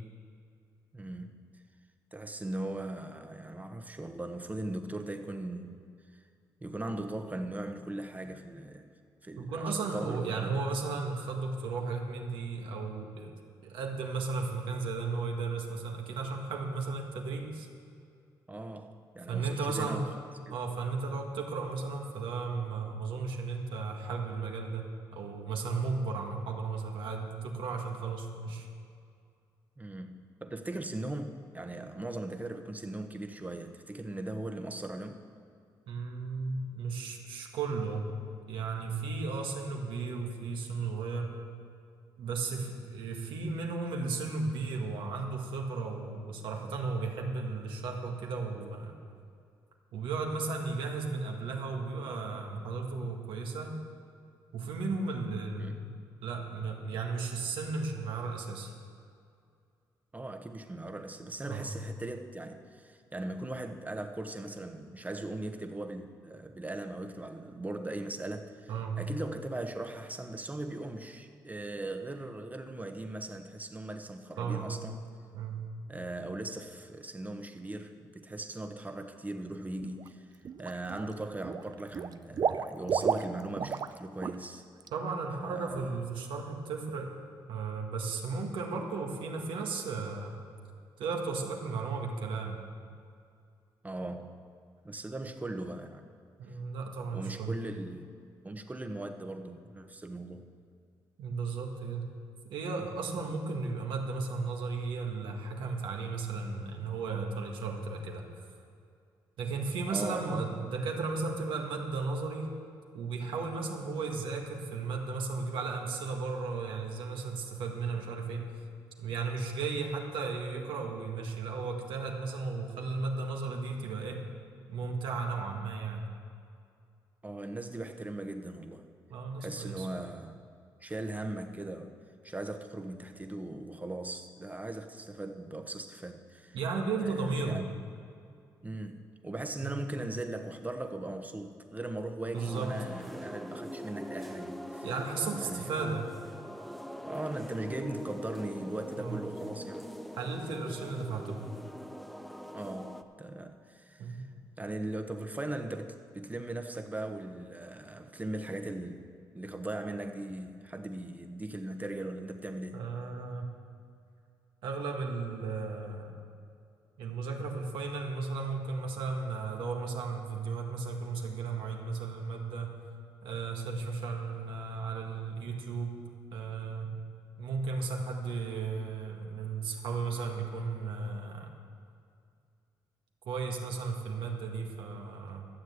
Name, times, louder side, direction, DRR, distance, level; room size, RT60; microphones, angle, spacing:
voice 1, 0.9-1.4 2.1-5.8 6.6-8.9 9.2-9.6 9.9-10.5 18.5-20.0 20.5-20.6 29.8-35.2 55.6-55.8 60.1-75.0 75.9-80.2 80.6-84.6 85.4-85.9 93.8-94.4 94.8-96.1 97.1-98.1 98.4-100.5 109.9-110.3 127.2-128.9 129.4-130.4 130.8-132.0 132.2-136.6 137.0-137.7 138.6-144.9 145.4-145.6 147.0-149.9 152.5-154.3 154.6-159.1 159.3-162.8, right 2 dB, 20° right, 6 dB, 1.2 m, -39 dB
voice 2, 9.4-13.3 13.6-17.7 19.3-20.1 20.5-28.7 35.9-38.1 38.5-41.4 42.2-49.0 49.9-53.8 54.5-55.9 56.2-58.7 61.4-61.7 68.7-69.0 74.4-74.8 75.3-75.6 84.9-87.1 87.5-90.4 91.0-92.6 96.4-97.6 101.2-102.1 102.5-108.4 109.4-112.5 112.9-118.5 119.0-124.3 124.7-126.1 129.0-129.9 136.5-137.7 139.6-139.8 142.3-142.8 144.8-146.1 148.9-149.3 150.1-151.4 154.0-154.3 162.7-163.5 164.6-166.1 167.0-172.8 173.2-176.0 176.3-177.0 177.4-181.5 183.3-185.5, right 4 dB, 80° right, 1 dB, 1.7 m, -35 dB
Water / Liquid, 79.8-80.1 80.4-81.1 81.4-84.0 84.2-84.4 84.8-84.9, right 7 dB, 50° right, 0.5 m, -32 dB
sound 1, 142.3-153.0, equal, ahead, 0.9 m, -42 dB
13.0 x 7.3 x 8.2 m, 2.3 s
supercardioid pair, 65°, 8 cm